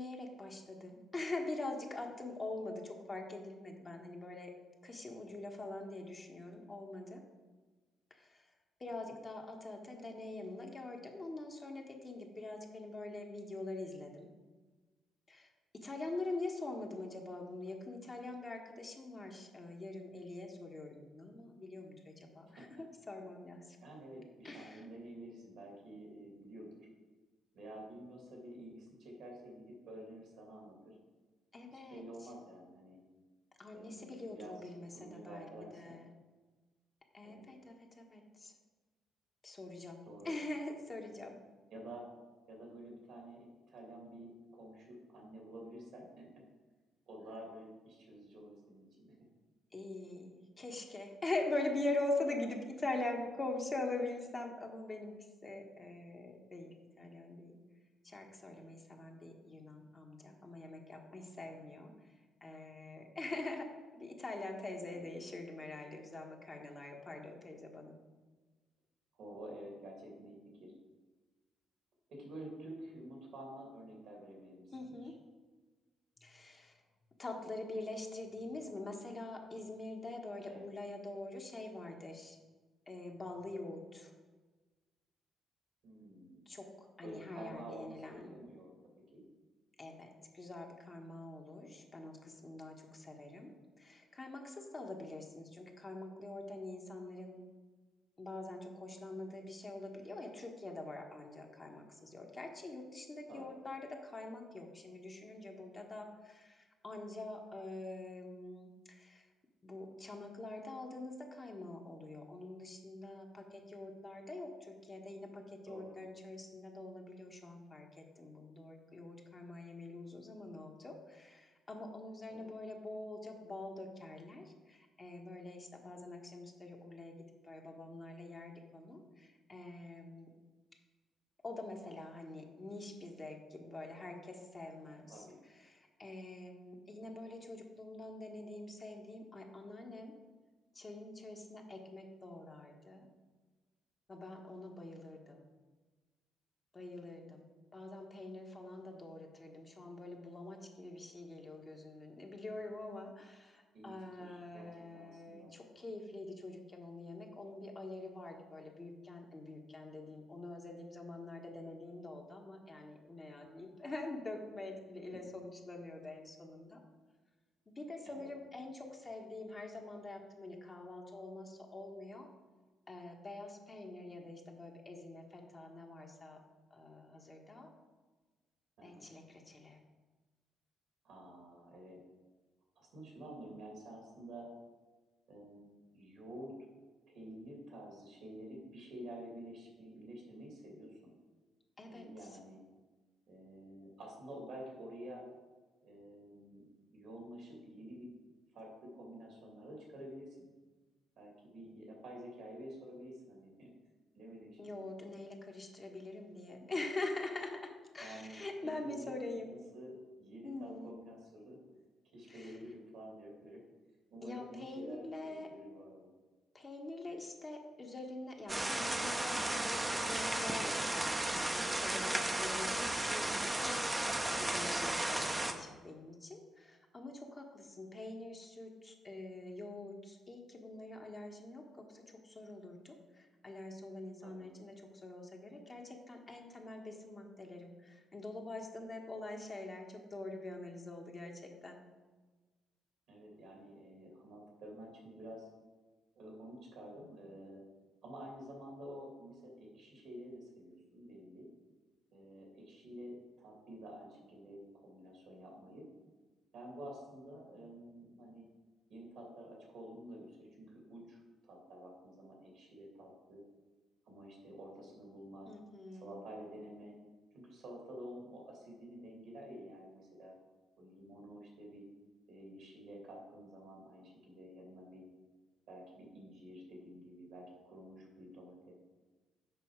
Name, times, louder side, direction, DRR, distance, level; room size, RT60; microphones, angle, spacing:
voice 1, 0.0-4.5 4.8-7.2 8.1-8.5 8.8-14.3 15.3-15.5 15.7-23.8 24.4-24.8 31.5-32.3 33.6-36.1 37.1-38.5 39.4-41.4 49.7-55.2 55.4-57.6 58.0-63.7 63.9-68.0 74.7-75.2 76.2-76.8 77.2-82.4 82.9-84.1 86.4-88.4 89.8-97.4 98.2-109.2 109.6-127.1 127.4-130.3 131.4-140.1 140.7-143.1 144.1-145.4 146.7-166.8 167.7-172.3 172.9-176.4 176.7-177.7 178.8-179.8 191.8-192.3 204.6-209.5 210.4-210.9 212.3-212.6 214.2-215.5 216.5-241.8 265.5-266.1, left 2 dB, 35° left, 1 dB, 1.4 m, -44 dB
voice 2, 23.8-26.9 27.5-30.9 31.7-33.0 33.7-36.0 37.2-37.5 40.0-40.3 41.7-42.1 42.5-46.3 47.1-49.1 64.7-65.2 69.1-70.7 72.1-75.1 80.5-80.7 85.8-86.4 87.0-88.7 89.1-89.2 103.3-103.5 115.6-116.0 122.3-122.5 135.1-135.4 153.7-154.7 154.9-155.5 168.0-168.3 178.8-179.1 181.0-182.0 182.8-184.5 185.3-185.7 185.9-186.5 187.1-191.1 191.9-192.6 193.3-195.2 195.8-196.6 196.9-198.1 198.5-200.5 201.2-203.7 204.1-204.9 208.0-211.6 212.1-213.6 214.1-216.1 234.2-234.5 243.1-245.5 246.2-247.6 248.0-251.5 252.1-255.9 256.5-258.5 258.9-263.4 264.1-265.5 265.9-266.9 267.3-270.3 270.8-271.8 272.3-275.0 275.7-278.7, right 1 dB, 70° right, -1 dB, 2.4 m, -50 dB
sound 1, 218.5-225.5, right 1 dB, 20° right, 0.9 m, -34 dB
6.9 x 5.2 x 4.7 m, 1.3 s
hypercardioid pair, 50°, 0 cm